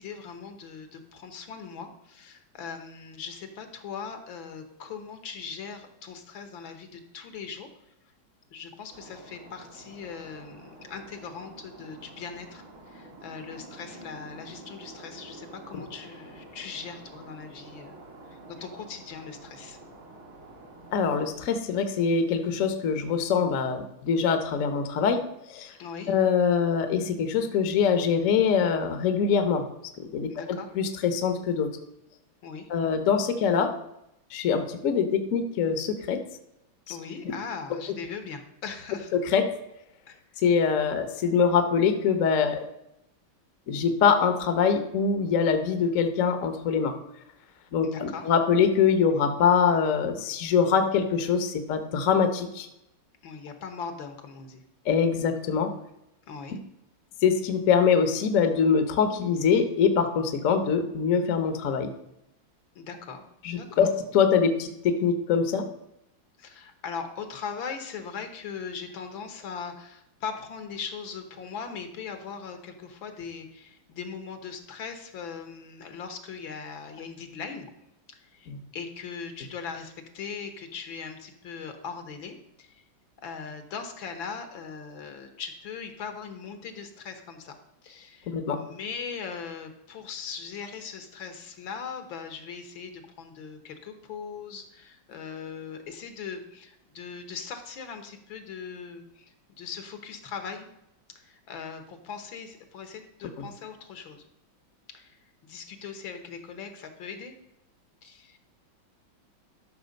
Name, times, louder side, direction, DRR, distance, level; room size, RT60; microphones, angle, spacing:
voice 1, 0.0-7.7 8.5-18.0 18.3-19.8 25.8-26.1 30.3-30.7 32.4-32.7 36.9-39.1 40.1-40.4 47.8-48.3 53.2-54.6 56.3-56.6 62.8-63.3 63.5-63.9 66.4-77.7 78.1-82.8 83.2-87.6 87.8-100.7 101.2-104.2 104.9-107.3 108.0-108.4, left 6 dB, 75° left, 7 dB, 1.9 m, -40 dB
sound 1, 8.9-21.3, right 2 dB, 80° right, 3.0 m, -48 dB
voice 2, 20.9-25.8 26.1-29.6 30.1-30.3 30.7-31.7 32.7-33.7 34.3-36.2 36.9-37.0 37.2-37.3 39.2-39.4 40.4-42.6 43.7-46.9 47.7-52.7 54.8-55.7 57.2-61.9 63.4-63.9 64.1-65.6 78.5-78.6 88.3-88.6, left 6 dB, 50° left, 8 dB, 1.1 m, -24 dB
12.0 x 6.1 x 5.2 m, 0.84 s
omnidirectional pair, 2.2 m